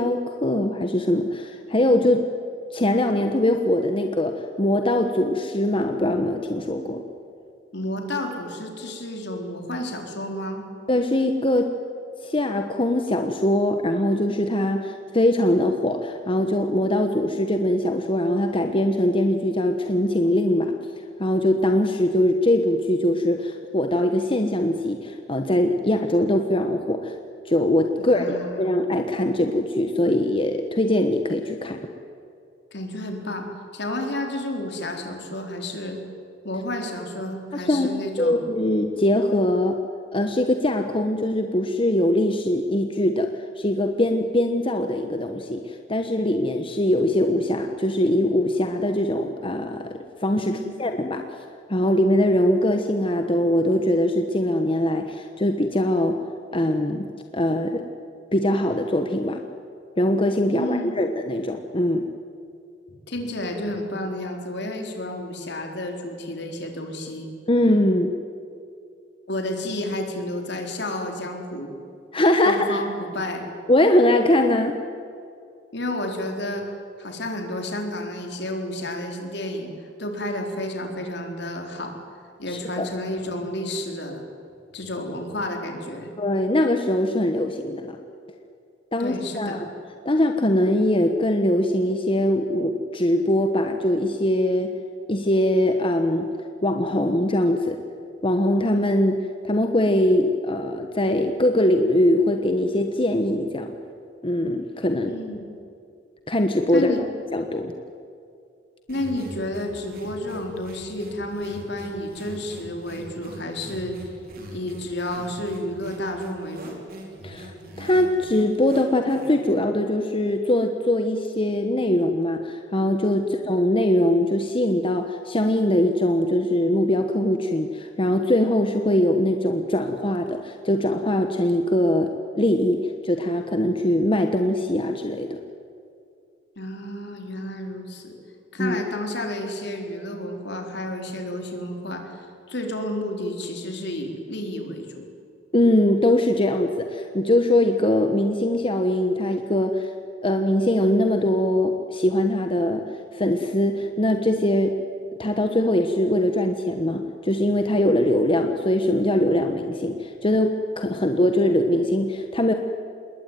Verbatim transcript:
课还是什么，还有就前两年特别火的那个魔道祖师嘛，我不知道有没有听说过。魔道祖师这是一种魔幻小说吗？对，是一个架空小说，然后就是它非常的火，然后就魔道祖师这本小说，然后它改编成电视剧叫陈情令吧，然后就当时就是这部剧就是火到一个现象级，呃，在亚洲都非常火，就我个人非常爱看这部剧，所以也推荐你可以去看。感觉很棒。想问一下，这是武侠小说还是魔幻小说，还是那种结合？呃，是一个架空，就是不是有历史依据的，是一个编编造的一个东西，但是里面是有一些武侠，就是以武侠的这种呃方式出现的吧。然后里面的人物个性啊，都我都觉得是近两年来就是比较嗯呃比较好的作品吧，人物个性比较完整的那种，嗯。听起来就很棒的样子，我也很喜欢武侠的主题的一些东西。嗯。我的记忆还停留在《笑傲江湖》东方不败。我也很爱看呢、啊，因为我觉得好像很多香港的一些武侠的一些电影都拍得非常非常的好，也传承了一种历史的这种文化的感觉。对，那个时候是很流行的了。当下当下可能也更流行一些直播吧，就一些一些嗯网红这样子。网红他们他们会呃在各个领域会给你一些建议，这样，嗯，可能看直播的人比较多。那你觉得直播这种东西，他们一般以真实为主，还是以只要是娱乐大众为主？他直播的话，他最主要的就是做做一些内容嘛，然后就这种内容就吸引到相应的一种就是目标客户群，然后最后是会有那种转化的，就转化成一个利益，就他可能去卖东西啊之类的。啊，原来如此。看来当下的一些娱乐文化，还有一些流行文化，最终的目的其实是以利益为主。嗯，都是这样子。你就说一个明星效应，他一个呃明星有那么多喜欢他的粉丝，那这些他到最后也是为了赚钱嘛，就是因为他有了流量，所以什么叫流量明星？觉得很很多就是流明星他们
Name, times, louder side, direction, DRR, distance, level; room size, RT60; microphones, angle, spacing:
voice 1, 0.0-2.2 2.7-7.0 10.9-11.7 12.2-20.7 21.2-27.1 27.4-31.8 37.5-37.9 38.2-39.8 40.1-43.3 43.6-49.9 50.2-51.2 51.7-56.2 56.5-57.8 58.3-59.4 60.0-62.1 67.5-68.1 72.1-72.8 73.7-74.8 82.5-82.9 86.2-88.0 88.9-89.7 90.0-94.7 95.1-96.3 96.6-97.8 98.2-103.8 104.2-105.2 106.3-107.1 107.3-107.7 117.2-117.5 117.8-132.1 132.3-132.8 133.0-135.4 138.6-138.8 145.5-149.9 150.2-152.8 153.1-154.7 155.2-162.5, left 1 dB, 30° left, 5 dB, 1.3 m, -22 dB
voice 2, 7.7-10.6 28.0-28.7 32.7-33.5 33.7-36.0 36.4-38.4 50.4-50.7 60.4-60.9 63.1-67.3 69.3-71.8 72.4-73.5 75.7-76.7 77.0-82.0 82.4-84.2 84.7-86.1 89.0-89.6 105.1-105.4 106.7-107.0 108.9-114.1 114.5-116.8 136.6-138.1 138.5-145.1, left 1 dB, 65° left, 3 dB, 4.3 m, -31 dB
sound 1, 108.9-119.5, right 1 dB, 55° right, 4.7 m, -42 dB
27.0 x 21.5 x 9.4 m, 2.5 s
head